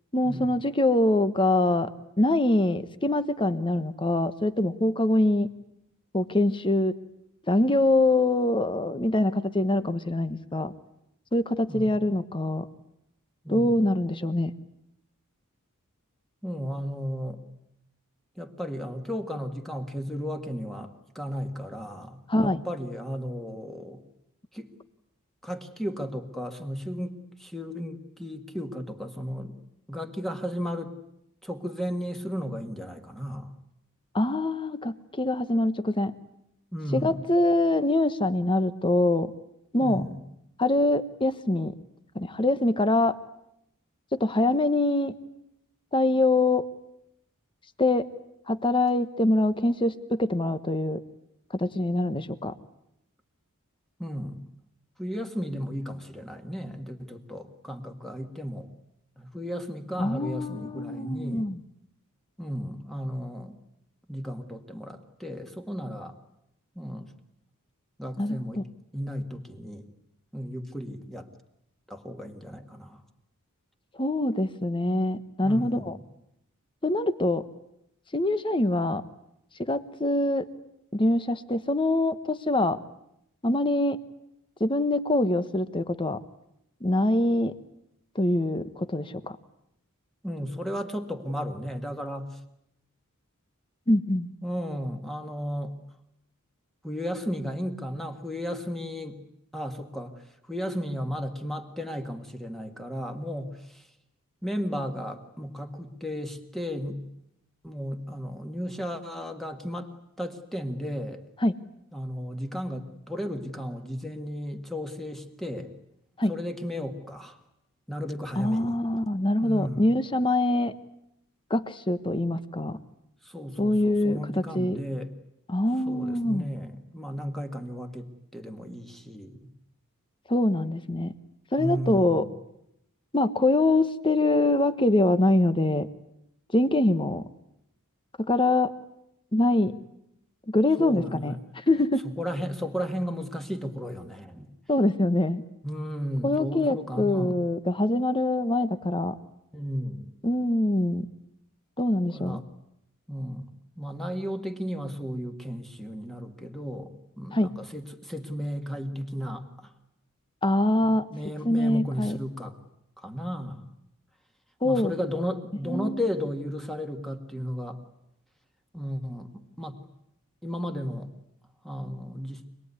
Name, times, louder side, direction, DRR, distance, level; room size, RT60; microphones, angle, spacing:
voice 1, 0.1-1.9 2.2-5.5 6.1-6.9 7.5-10.7 11.3-12.7 13.5-14.5 22.3-22.6 34.1-36.1 36.9-39.3 39.7-40.0 40.6-41.7 42.1-43.2 44.2-45.1 45.9-46.6 47.8-48.0 48.5-51.0 51.5-52.5 60.0-61.6 68.2-68.6 74.0-75.9 76.8-77.4 78.1-79.0 79.6-80.5 80.9-82.8 83.4-84.0 84.6-86.2 86.8-87.5 88.1-89.4 93.9-94.3 111.4-111.6 116.2-116.3 118.4-120.7 121.5-122.8 123.6-124.8 125.5-126.4 130.3-131.1 131.5-132.2 133.1-135.9 136.5-137.2 138.2-138.7 139.3-139.7 140.5-141.3 141.7-142.0 144.7-145.4 146.2-149.2 150.2-151.1 151.8-152.4 157.3-157.5 160.4-161.1 161.4-162.2 164.6-164.9 165.7-166.0, left 1 dB, 20° left, 12 dB, 1.1 m, -24 dB
voice 2, 13.4-13.8 16.4-17.4 18.3-24.0 24.5-24.7 25.4-29.6 29.9-31.0 31.4-33.5 36.7-37.3 39.8-40.2 54.0-54.5 55.0-58.7 59.2-61.5 62.4-63.6 64.1-66.1 66.7-67.1 68.0-68.6 68.9-69.9 70.3-71.3 71.9-73.0 75.4-75.9 90.2-92.4 94.4-95.8 96.8-99.2 99.5-103.9 104.4-107.0 107.6-109.9 110.2-111.2 111.9-115.7 116.3-117.4 117.9-118.8 119.4-120.0 123.2-125.1 125.9-129.5 131.6-132.3 140.8-141.4 142.0-144.5 145.6-147.4 149.5-150.1 152.1-152.4 153.1-159.7 160.8-162.6 163.0-163.7 164.6-167.8 168.7-169.8 170.4-171.1 171.6-172.5, equal, ahead, 5 dB, 1.8 m, -34 dB
26.0 x 20.0 x 9.7 m, 0.79 s
head